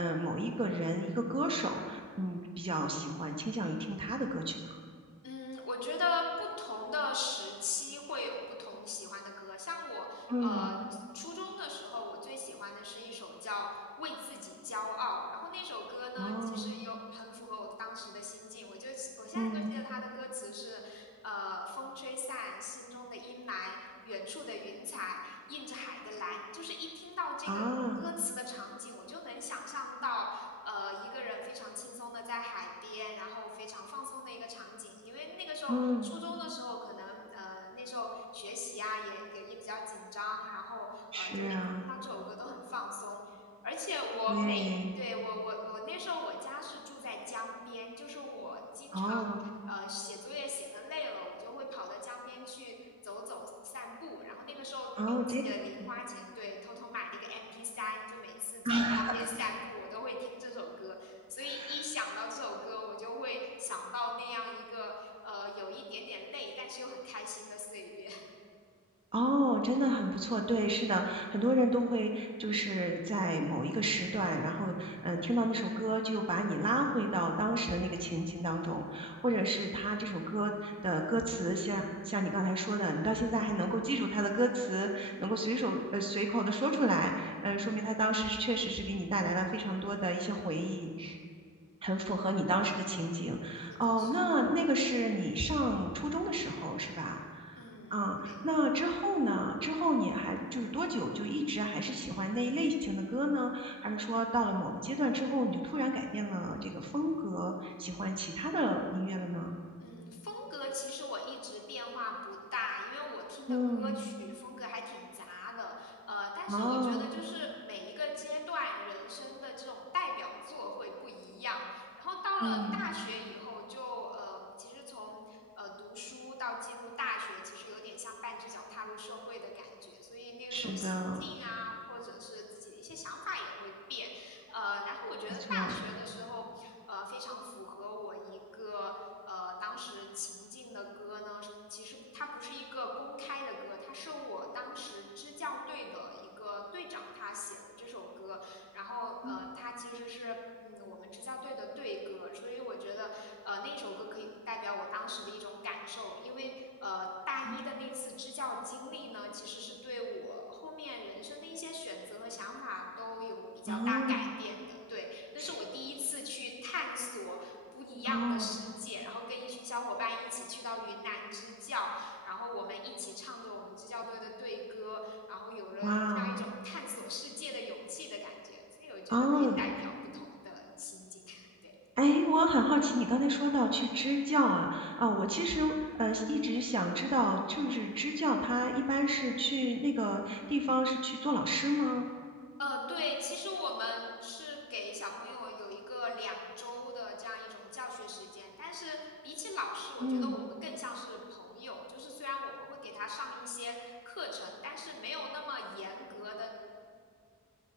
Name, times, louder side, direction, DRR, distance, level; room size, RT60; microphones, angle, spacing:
voice 1, 0.0-4.8 10.3-10.7 16.2-16.7 19.3-19.7 27.5-28.0 35.7-36.1 41.1-41.8 44.3-44.9 48.9-49.4 55.0-55.4 58.6-59.1 61.4-61.8 69.1-91.2 91.8-109.6 113.5-114.0 116.5-117.1 122.4-122.8 130.5-131.3 135.5-135.8 149.2-149.4 157.5-157.6 163.7-164.3 165.4-165.5 168.1-168.5 175.8-176.5 179.1-179.6 182.0-192.1 200.0-200.4, right 1 dB, 25° right, 4 dB, 1.0 m, -32 dB
voice 2, 5.2-23.8 24.1-27.7 28.0-35.8 36.1-44.7 45.0-49.3 49.7-52.7 53.0-68.2 93.7-94.1 97.6-98.4 109.8-181.7 192.6-206.5, left 3 dB, 75° left, 0 dB, 2.1 m, -40 dB
14.0 x 6.5 x 8.9 m, 2.1 s
head